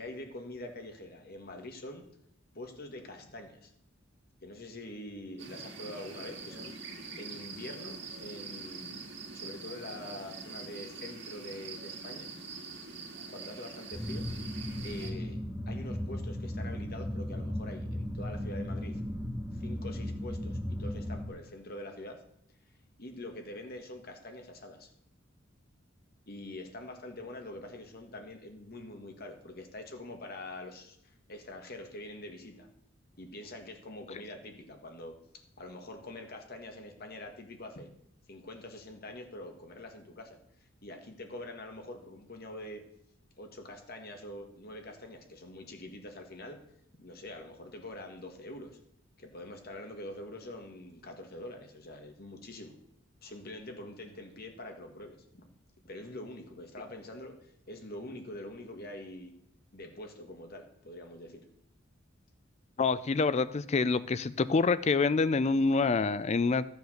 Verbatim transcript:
Hay de comida callejera en Madrid son puestos de castañas, que no sé si las has probado alguna vez, que son en invierno, en, sobre todo en la zona de centro de, de España, cuando hace bastante frío, eh, hay unos puestos que están habilitados, pero que a lo mejor hay en toda la ciudad de Madrid cinco o seis puestos y todos están por el centro de la ciudad, y lo que te venden son castañas asadas. Y están bastante buenas, lo que pasa es que son también muy muy muy caros, porque está hecho como para los extranjeros que vienen de visita y piensan que es como comida típica, cuando a lo mejor comer castañas en España era típico hace cincuenta o sesenta años, pero comerlas en tu casa. Y aquí te cobran a lo mejor por un puñado de ocho castañas o nueve castañas, que son muy chiquititas al final, no sé, a lo mejor te cobran doce euros, que podemos estar hablando que doce euros son catorce dólares, o sea, es muchísimo, simplemente por un tentempié para que lo pruebes. Pero es lo único, que estaba pensándolo, es lo único de lo único que hay de puesto como tal, podríamos decir. No, aquí la verdad es que lo que se te ocurra que venden en una, en una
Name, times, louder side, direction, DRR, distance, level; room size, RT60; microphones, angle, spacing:
voice 1, 0.0-2.1 2.5-3.7 4.4-6.8 7.2-9.0 9.3-12.3 13.3-14.3 14.8-15.4 15.7-19.0 19.5-22.2 23.0-24.9 26.3-32.7 33.2-35.1 35.6-37.9 38.3-40.4 40.8-42.8 43.4-46.6 47.0-48.7 49.2-52.7 53.2-55.5 55.8-59.3 59.7-61.4, left 1 dB, 50° left, 4 dB, 1.8 m, -45 dB
sound 1, 5.4-15.1, right 4 dB, 60° right, 2.1 m, -44 dB
sound 2, 13.9-21.3, left 1 dB, 15° right, 1.7 m, -36 dB
voice 2, 62.8-66.6, left 4 dB, 35° left, 16 dB, 0.4 m, -26 dB
13.0 x 7.1 x 6.4 m, 0.74 s
head